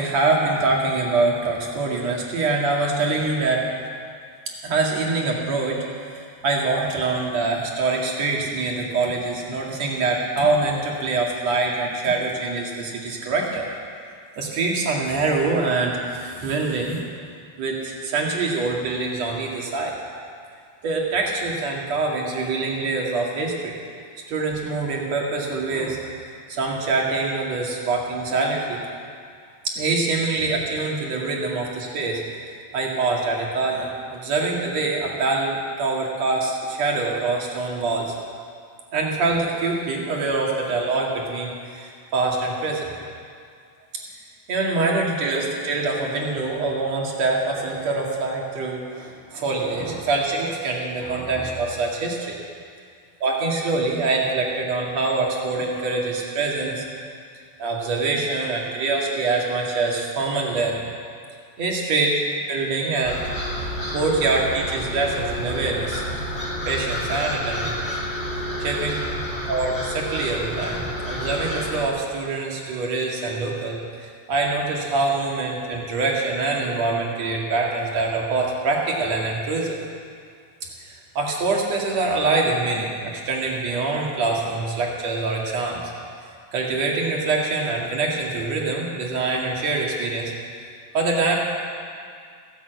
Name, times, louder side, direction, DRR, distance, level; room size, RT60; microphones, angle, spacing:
voice 1, 0.0-3.7 4.6-5.8 6.1-13.7 14.4-17.0 17.6-19.9 20.8-23.8 24.3-26.0 26.2-28.9 29.6-32.2 32.7-38.1 38.9-42.9 44.5-52.3 53.2-56.8 57.6-60.9 61.6-62.2 62.5-63.2 63.9-66.0 66.7-67.9 68.6-69.0 69.5-79.8 80.8-85.8 86.5-90.3 90.9-91.4, right 3 dB, 60° right, -1 dB, 3.3 m, -24 dB
sound 1, 63.0-71.9, equal, 20° left, 3.2 m, -30 dB
15.5 x 11.0 x 8.1 m, 2.2 s
omnidirectional pair, 3.4 m